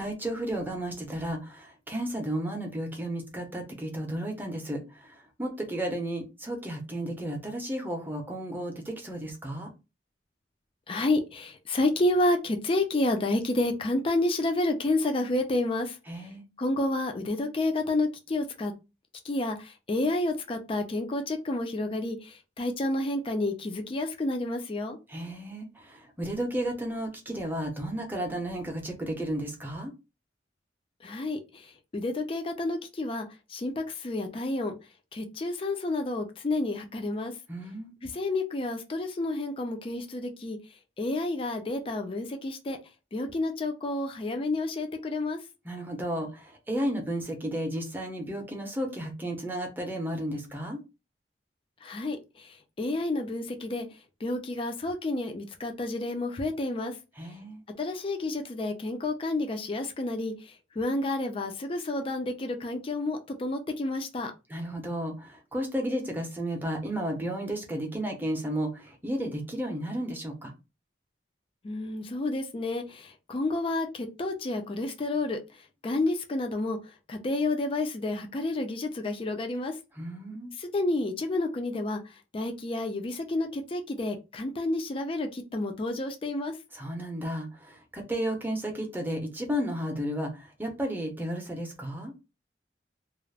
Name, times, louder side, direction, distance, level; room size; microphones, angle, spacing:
voice 1, 0.0-9.7 16.1-16.4 25.1-29.9 37.5-37.9 45.6-50.8 57.2-57.6 64.5-70.5 80.0-80.5 86.7-92.1, right 1 dB, 10° right, 0.6 m, -33 dB
voice 2, 10.9-16.0 16.6-18.7 19.2-25.0 31.0-31.6 31.9-34.7 35.1-37.3 38.0-40.6 41.0-42.8 43.1-45.4 51.8-53.9 54.2-56.9 57.8-64.3 71.6-75.4 75.8-76.8 77.1-79.7 80.6-82.0 82.3-86.5, left 2 dB, 30° left, 0.4 m, -30 dB
2.4 x 2.0 x 3.2 m
head